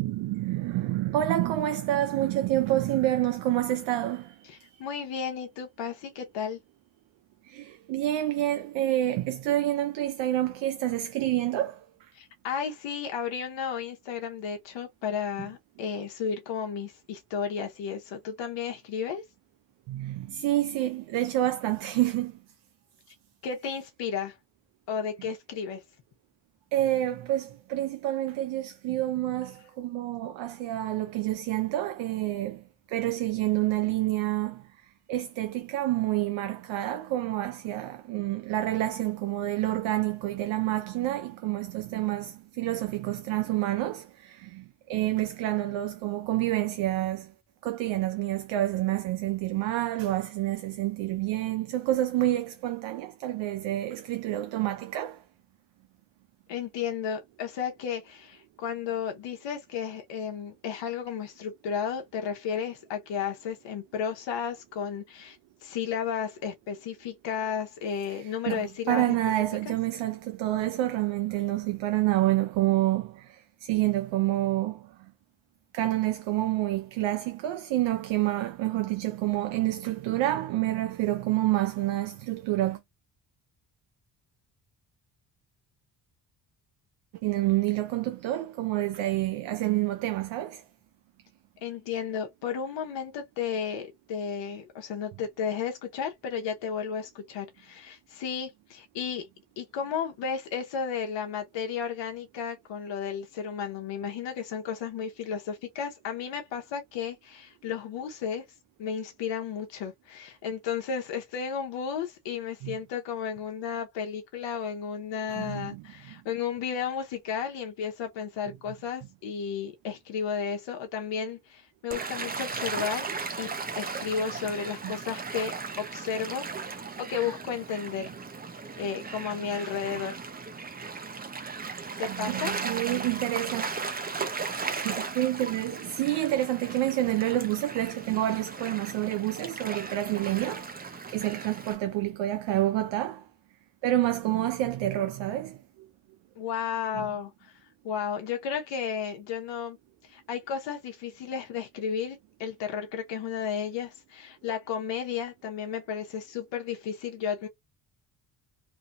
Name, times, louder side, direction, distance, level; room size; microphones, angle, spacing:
voice 1, 0.0-4.8 7.4-11.8 19.9-22.4 26.7-47.3 47.6-55.2 68.2-74.9 75.7-82.8 87.2-90.6 112.6-112.8 115.3-116.2 124.8-124.9 132.1-133.7 134.8-143.3 143.8-145.9 146.9-147.1, right 14 dB, 85° right, 0.5 m, -28 dB
voice 2, 4.4-6.6 12.1-19.2 23.4-24.4 24.9-25.8 56.5-69.2 69.7-69.8 91.6-99.3 99.6-108.4 108.8-123.1 123.4-128.0 128.8-130.2 132.0-132.5 146.4-147.5 147.8-149.8 150.0-157.5, left 7 dB, 75° left, 0.9 m, -33 dB
Gull seagull / Waves surf, 121.9-141.7, right 4 dB, 20° right, 0.6 m, -36 dB
2.7 x 2.6 x 2.5 m
cardioid pair, 70°, 44 cm